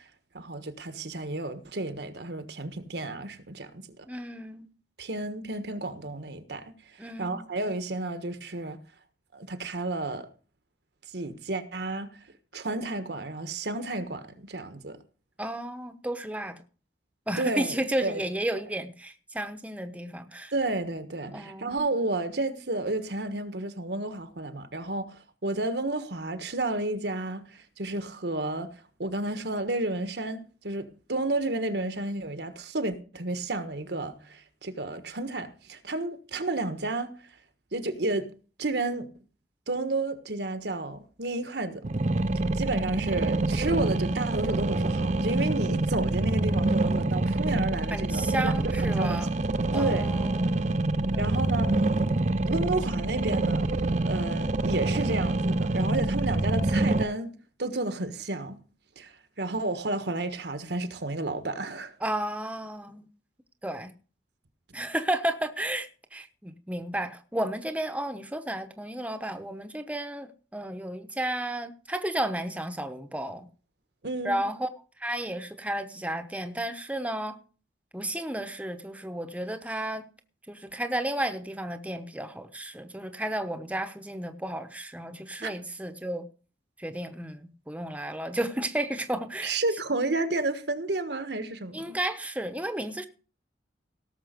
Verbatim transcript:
然后就他旗下也有这一类的，还有甜品店啊什么这样子的，嗯偏偏偏广东那一带。然后嗯还有一些呢，就是呃他开了几家川菜馆，然后湘菜馆这样子。哦，都是辣的，就就是也对对也有一点相近的地方。对对对。然哦，后我这次我就前两天不是从温哥华回来嘛，然后我在温哥华吃到了一家，就是和我刚才说的列治文山，就是多伦多这边列治文山有一家特别特别像的一个这个川菜，他们他们两家也就也这边多伦多这家叫捏一筷子，基本上是吃过的就大多数都会说好，就因为你走进那个地方就能闻到扑面而来的这很个辣香的是吗？辣椒的香。对。哦，然后呢，温哥华那边呢，呃，也是这样子的。然后而且他们两家的菜单都做的很像。然后我后来回来一查，就发现是同一个老板。哦，对。嗯明白。我们这边哦，你说起来同一个老板，我们这边嗯、呃有一家，他就叫南翔小笼包，然嗯后他也是开了几家店，但是呢，不幸的是，就是我觉得他就是开在另外一个地方的店比较好吃，就是开在我们家附近的不好吃，然后去吃了一次就决定嗯不用来了，就这种。是同一家店的分店吗？还是什么？应该是因为名字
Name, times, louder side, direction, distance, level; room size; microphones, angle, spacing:
voice 1, 0.3-4.1 5.0-6.6 7.0-8.8 9.3-10.3 11.1-12.1 12.5-15.0 17.4-18.2 20.5-37.1 37.7-38.3 38.6-39.1 39.7-41.9 42.5-49.2 49.7-50.1 51.2-51.7 52.4-53.7 54.0-57.3 57.6-58.6 59.0-61.9 74.0-74.4 85.4-85.5 89.4-92.0, right 2 dB, 70° right, 1.5 m, -31 dB
voice 2, 4.1-4.7 7.0-7.5 15.4-16.6 17.3-20.5 21.3-21.8 47.9-49.3 49.7-50.5 51.1-51.5 62.0-63.0 63.6-63.9 64.7-73.5 74.2-74.7 75.0-77.4 77.9-80.0 80.5-86.3 86.8-89.6 91.7-93.1, right 1 dB, 10° right, 1.0 m, -33 dB
sound 1, 41.8-57.0, right 2 dB, 40° right, 0.7 m, -26 dB
17.5 x 7.1 x 5.2 m
head